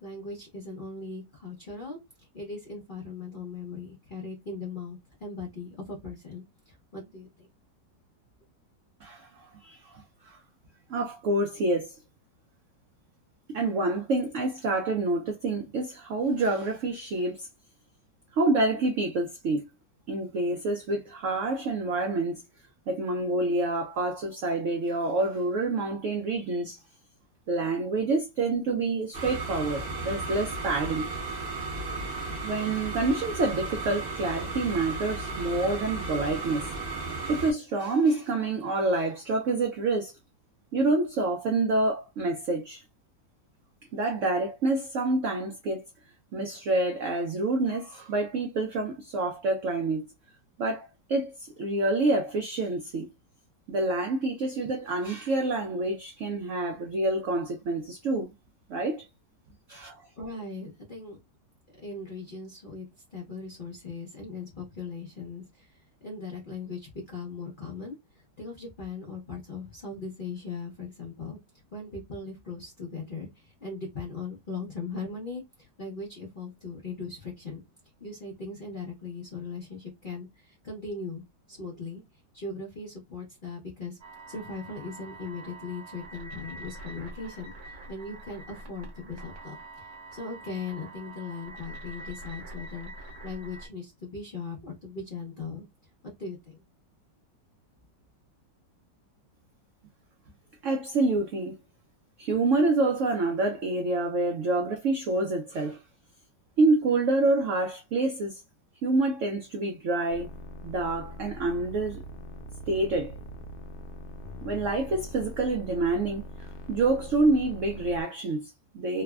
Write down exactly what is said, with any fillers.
Language isn't only cultural, it is environmental memory carried in the mouth and body of a person. What do you think? Of course, yes. And one thing I started noticing is how geography shapes how directly people speak. In places with harsh environments like Mongolia, parts of Siberia, or rural mountain regions, languages tend to be straightforward. There's less padding. When conditions are difficult, clarity matters more than politeness. If a storm is coming or livestock is at risk, you don't soften the message. That directness sometimes gets misread as rudeness by people from softer climates, but it's really efficiency. The land teaches you that unclear language can have real consequences too, right? Right. I think in regions with stable resources and dense populations, indirect language become more common. Think of Japan or parts of Southeast Asia, for example. When people live close together and depend on long-term harmony, language evolved to reduce friction. You say things indirectly so relationship can continue smoothly. Geography supports that because survival isn't immediately threatened by miscommunication, and you can afford to be subtle. So again, I think the land quietly decides whether language needs to be sharp or to be gentle. What do you think? Absolutely. Humor is also another area where geography shows itself. In colder or harsh places, humor tends to be dry, dark, and understated. When life is physically demanding, jokes don't need big reactions. They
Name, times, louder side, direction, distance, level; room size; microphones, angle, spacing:
voice 1, 0.0-7.5 60.2-61.2 61.8-71.4 71.7-77.6 78.0-82.0 82.3-84.0 84.3-95.7 96.2-96.6, left 4 dB, 50° left, 0.6 m, -39 dB
voice 2, 9.0-10.4 10.9-12.0 13.5-17.5 18.3-19.6 20.1-22.4 22.9-26.8 27.5-31.1 32.4-36.7 37.3-40.1 40.7-42.8 43.9-45.8 46.3-50.1 50.6-53.1 53.7-58.3 58.7-59.1 59.7-59.9 100.6-101.6 102.2-105.8 106.6-108.4 108.8-110.3 110.6-112.0 112.7-113.2 114.4-116.2 116.7-119.0, right 2 dB, 80° right, 0.6 m, -27 dB
sound 1, 29.1-37.5, right 3 dB, 45° right, 0.8 m, -34 dB
sound 2, 84.0-93.7, right 2 dB, 60° right, 1.2 m, -45 dB
sound 3, 110.1-118.0, equal, 70° left, 1.1 m, -42 dB
3.2 x 2.1 x 2.3 m
omnidirectional pair, 1.9 m